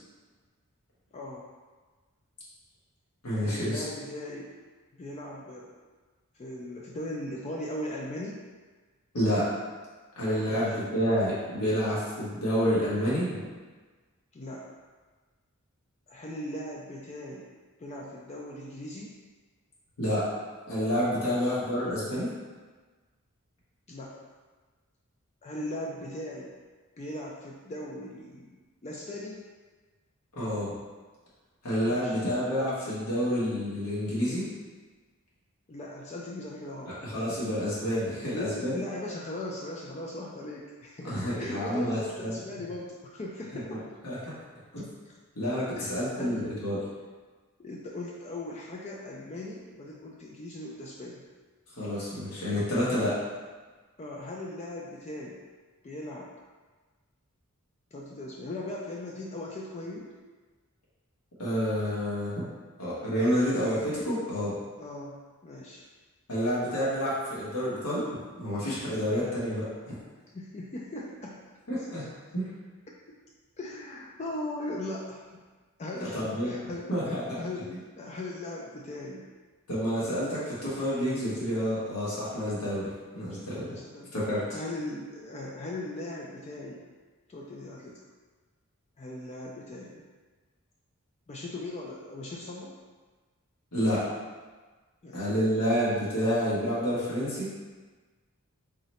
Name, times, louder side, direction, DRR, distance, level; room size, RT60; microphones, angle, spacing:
voice 1, 1.1-1.5 3.4-4.5 4.9-5.7 6.4-8.4 10.5-10.8 14.3-14.7 16.1-17.5 17.8-19.2 21.3-21.5 23.9-24.2 25.4-26.5 27.0-28.5 28.8-29.4 31.8-32.2 35.7-37.3 38.3-43.8 45.1-45.2 45.8-46.5 47.6-51.2 54.0-55.4 55.8-56.3 57.9-60.1 64.8-65.8 70.3-71.4 71.8-71.9 73.1-73.2 73.6-75.4 75.8-79.2 83.2-84.1 84.5-86.9 87.3-88.0 89.0-90.0 91.3-92.8 95.0-95.3, left 1 dB, 30° left, -3 dB, 0.3 m, -39 dB
voice 2, 3.2-3.8 9.1-9.4 10.2-13.4 20.0-20.2 20.7-22.3 30.3-30.7 31.6-34.4 37.0-38.8 41.0-42.4 43.5-43.8 44.0-44.2 44.7-44.8 45.3-46.8 51.8-53.1 61.4-62.4 62.8-64.6 66.3-69.9 71.7-72.0 72.3-72.5 76.0-76.6 76.9-77.4 79.7-82.9 83.1-83.6 84.1-84.4 93.7-94.0 95.1-97.5, equal, 85° left, -8 dB, 1.1 m, -29 dB
3.8 x 2.1 x 4.1 m, 1.3 s
head